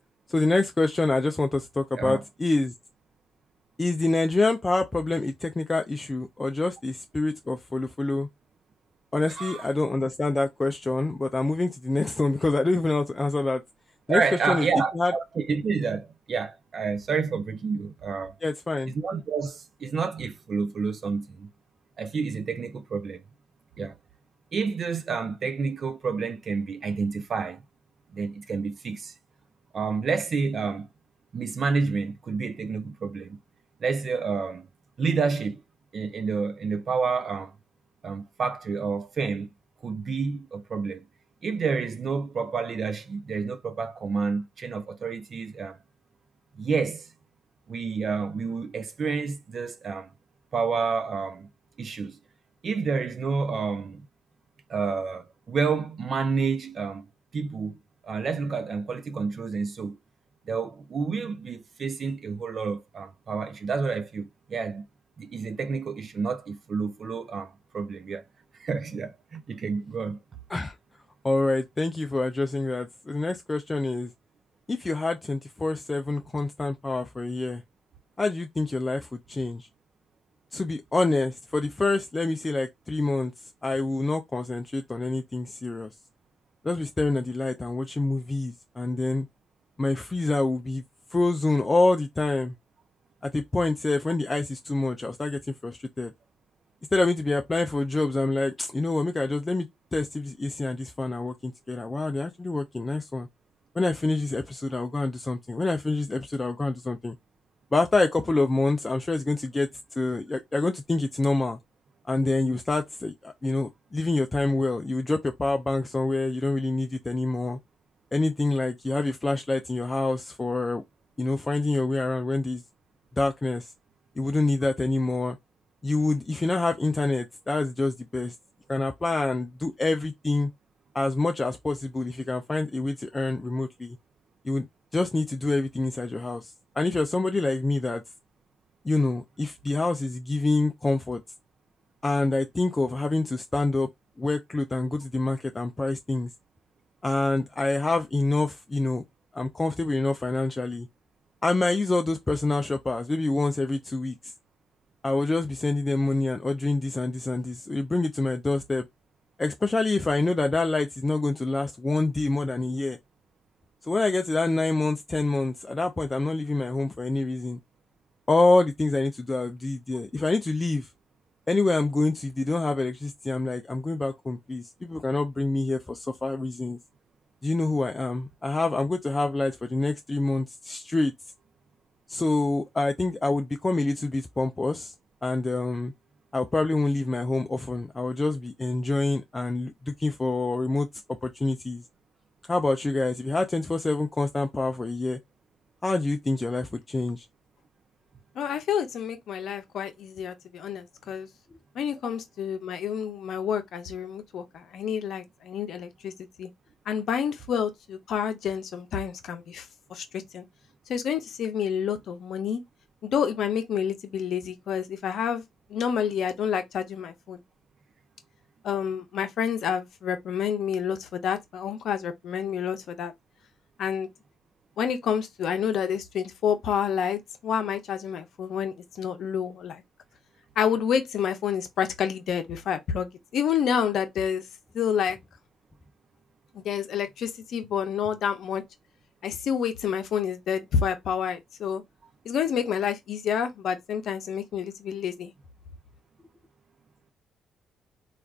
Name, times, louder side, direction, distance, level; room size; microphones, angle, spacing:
voice 1, 0.3-2.7 3.8-8.3 9.1-13.6 14.1-14.2 14.5-14.7 14.9-15.1 18.4-18.9 70.5-70.7 71.2-74.1 74.7-77.6 78.2-79.7 80.5-83.3 83.6-85.9 86.6-89.3 89.8-90.8 91.1-92.5 93.2-96.1 96.9-103.3 103.8-107.1 107.7-109.7 110.0-111.6 112.1-117.6 118.1-120.8 121.2-122.6 123.2-123.7 124.2-125.4 125.8-128.3 128.7-130.5 130.9-134.0 134.4-134.7 134.9-138.0 138.8-141.2 142.0-143.9 144.2-146.3 147.0-149.0 149.3-150.9 151.4-154.3 155.0-158.9 159.4-163.0 163.9-167.6 168.3-170.9 171.5-176.8 177.4-181.1 182.1-184.9 185.2-185.9 186.3-190.9 191.2-191.8 192.5-195.2 195.8-197.2, left 2 dB, 20° left, 0.4 m, -26 dB
voice 2, 9.3-9.7 14.1-18.3 18.8-21.5 22.0-23.2 23.8-24.0 24.5-27.6 28.1-29.1 29.7-30.9 31.3-33.4 33.8-34.7 35.0-35.6 35.9-37.5 38.0-39.5 39.8-41.0 41.4-45.8 46.6-47.1 47.7-50.1 50.5-51.5 51.8-52.2 52.6-54.1 54.7-57.1 57.3-57.8 58.0-60.0 60.5-64.8 65.2-68.2 68.6-70.2 202.0-202.1, right 5 dB, 50° right, 0.5 m, -29 dB
voice 3, 198.4-201.3 201.7-206.1 206.4-206.5 206.9-210.5 210.9-212.6 213.0-215.4 215.7-217.4 218.6-223.1 223.8-224.1 224.8-229.8 230.6-234.4 234.7-235.2 236.5-238.6 239.2-241.8 242.2-245.3, left 8 dB, 70° left, 0.6 m, -29 dB
3.3 x 2.4 x 2.4 m
cardioid pair, 90°, 0 cm